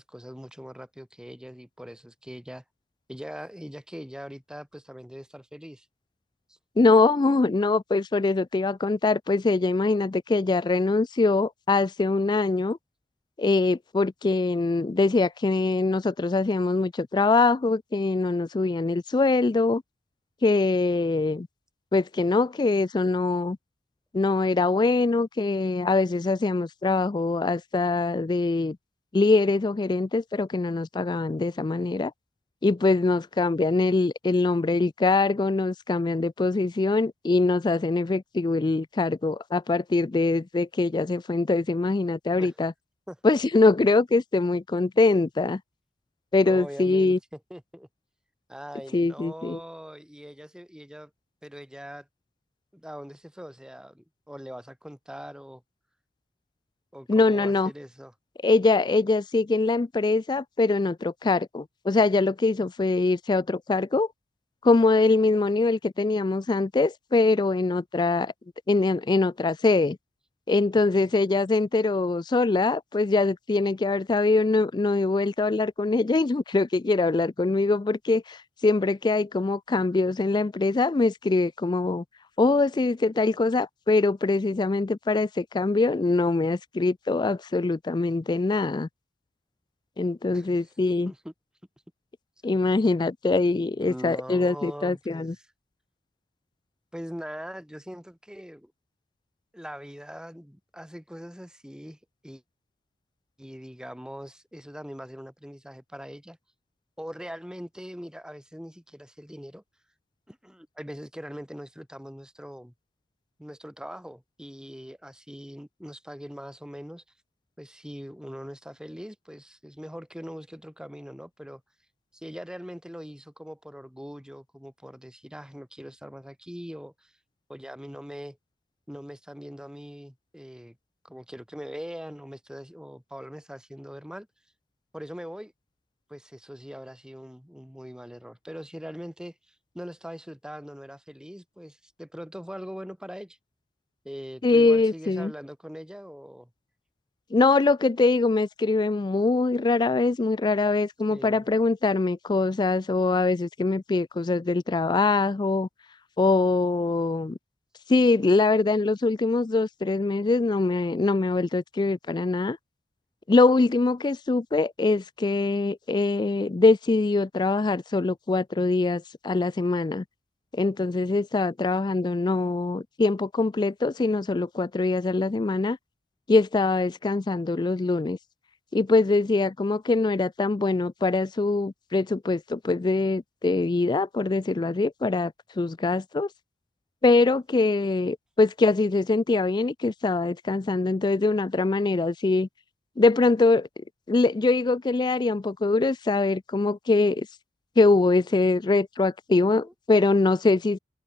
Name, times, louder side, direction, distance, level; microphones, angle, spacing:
voice 1, 0.0-2.6 3.1-5.9 6.5-6.6 42.4-42.5 43.1-43.2 46.4-47.9 48.5-51.1 51.4-52.1 52.7-55.6 56.9-58.1 71.0-71.1 90.3-90.7 91.0-91.3 93.8-95.4 96.9-98.7 99.5-102.0 102.2-102.4 103.4-106.4 107.0-109.6 110.3-112.7 113.4-117.0 117.6-121.6 122.1-127.1 127.5-128.4 128.9-130.8 131.0-134.3 134.9-135.5 136.1-143.4 144.0-146.5 151.1-151.5 199.6-199.7, equal, 5° right, 4.4 m, -41 dB
voice 2, 6.8-12.8 13.4-19.8 20.4-21.5 21.9-23.6 24.1-28.8 29.1-32.1 32.6-42.7 43.2-45.6 46.3-47.2 48.9-49.6 57.1-57.7 58.4-64.1 64.6-68.3 68.7-70.0 70.5-82.0 82.4-88.9 90.0-91.1 92.4-95.3 144.4-145.3 147.3-155.7 156.2-157.4 157.9-162.6 163.3-170.0 170.5-175.8 176.3-178.2 178.7-186.3 187.0-192.5 193.0-193.7 194.1-197.3 197.8-200.8, left 3 dB, 25° left, 0.3 m, -23 dB
head